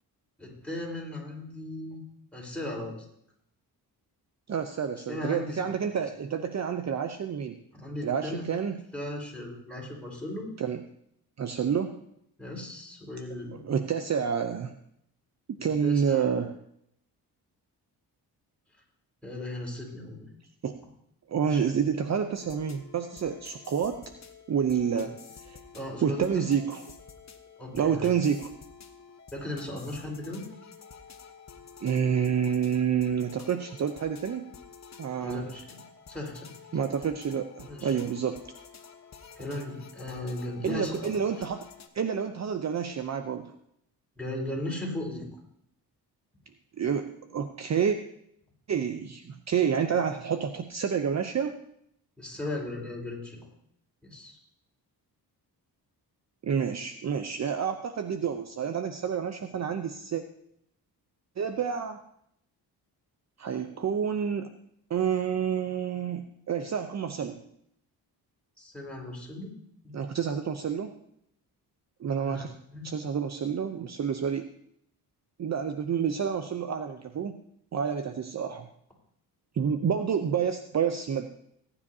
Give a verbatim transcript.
الثامن عندي السابع بقى. اه السابع السابع. انت انت عندك انت انت انت كان عندك العاشر مين؟ عندي العاشر كان العاشر العاشر مارسيلو كان مارسيلو يس. والتاسع كان يا ده هنا نسيتني والله. انت خلاص التاسع مين؟ خلاص سقراط وال والثامن زيكو. لا والثامن زيكو. لكن اللي سقطناش حد كده؟ اممم ما اعتقدش. انت قلت حاجه ثانيه؟ اه صح صح ما اعتقدش. لا ايوه بالظبط. كلام الا الا لو انت حاطط الا لو انت حاطط جرناشيا معاك برضه. جرناشيا فوق زيكو. اوكي اوكي يعني انت هتحط هتحط السابع جرناشيا. السابع جرناشيا يس. ماشي ماشي اعتقد دي دور صحيح. انت عندك السابع جرناشيا فانا عندي السابع هيكون اممم ماشي السابع هيكون مارسيلو. السابع مارسيلو. انا كنت لسه حاطط مارسيلو. ما انا كنت لسه حاطط مارسيلو. مارسيلو بالنسبه لي لا بالنسبه لي مارسيلو اعلى من كافو واعلى من تحت الصراحه. برضه بايس بايس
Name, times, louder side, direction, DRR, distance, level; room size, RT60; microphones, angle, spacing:
voice 1, 0.4-2.0 2.3-3.0 5.0-5.6 7.7-8.4 8.9-10.5 12.4-13.6 15.6-16.3 19.2-20.3 21.5-21.6 24.9-25.1 25.7-26.6 27.6-28.1 29.3-30.4 35.2-35.8 36.1-36.5 37.7-38.0 39.4-41.2 44.2-45.3 52.2-53.5 54.0-54.4 68.6-69.5 69.8-70.0 72.2-72.4 72.7-72.9, left 1 dB, 5° left, -2 dB, 4.6 m, -37 dB
voice 2, 4.5-7.6 8.0-8.8 10.6-10.8 11.4-12.0 13.6-14.7 15.5-16.5 20.6-20.8 21.3-24.0 24.5-25.1 25.5-25.6 26.0-26.8 27.7-28.5 31.8-34.5 35.0-35.4 36.7-38.4 40.6-41.6 41.9-43.5 46.8-48.0 48.7-51.5 56.4-60.2 61.4-62.0 63.4-64.5 64.9-67.4 69.9-70.9 72.0-72.5 72.8-74.5 75.4-77.4 77.7-78.7 79.5-81.3, right 7 dB, 40° right, 8 dB, 0.7 m, -29 dB
sound 1, 22.4-41.9, left 6 dB, 40° left, 1.2 m, -50 dB
19.5 x 9.9 x 2.8 m, 0.72 s
cardioid pair, 95°, 40 cm